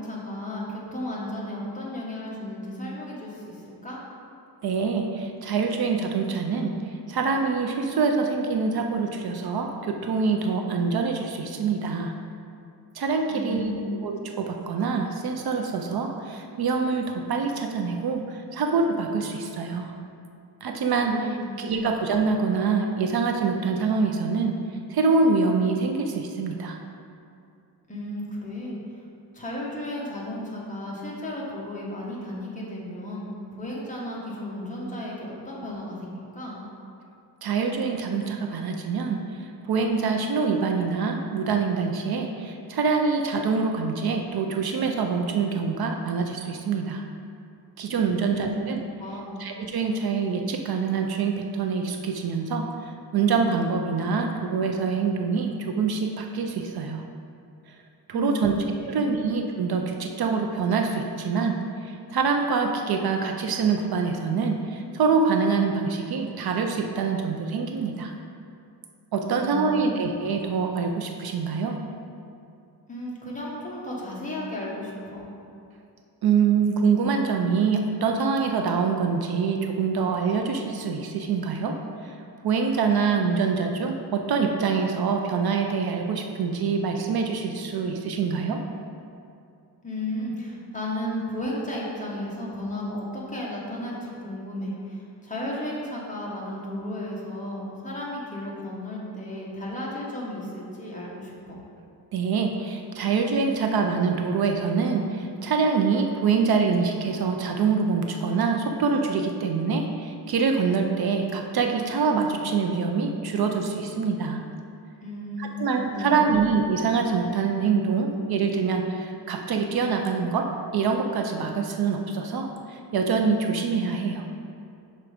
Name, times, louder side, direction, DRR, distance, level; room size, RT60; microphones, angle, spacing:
voice 1, 0.0-4.0 13.3-13.9 21.0-21.9 27.9-28.8 29.3-36.6 48.1-48.5 49.0-49.3 58.1-59.2 69.2-70.0 72.9-75.3 89.8-101.6 115.0-116.4, left 1 dB, 20° left, -5 dB, 1.2 m, -34 dB
voice 2, 4.6-6.8 7.1-12.1 12.9-19.9 20.6-21.3 21.6-24.5 24.9-26.8 37.4-47.0 47.8-48.8 49.4-52.7 53.1-57.0 58.1-58.5 58.9-61.6 61.8-68.1 69.1-71.8 76.2-81.8 82.0-82.2 82.4-88.6 102.1-114.4 115.4-120.5 120.7-124.3, right 5 dB, 60° right, 3 dB, 0.5 m, -25 dB
6.1 x 4.4 x 4.9 m, 2.5 s
wide cardioid pair, 165°, 41 cm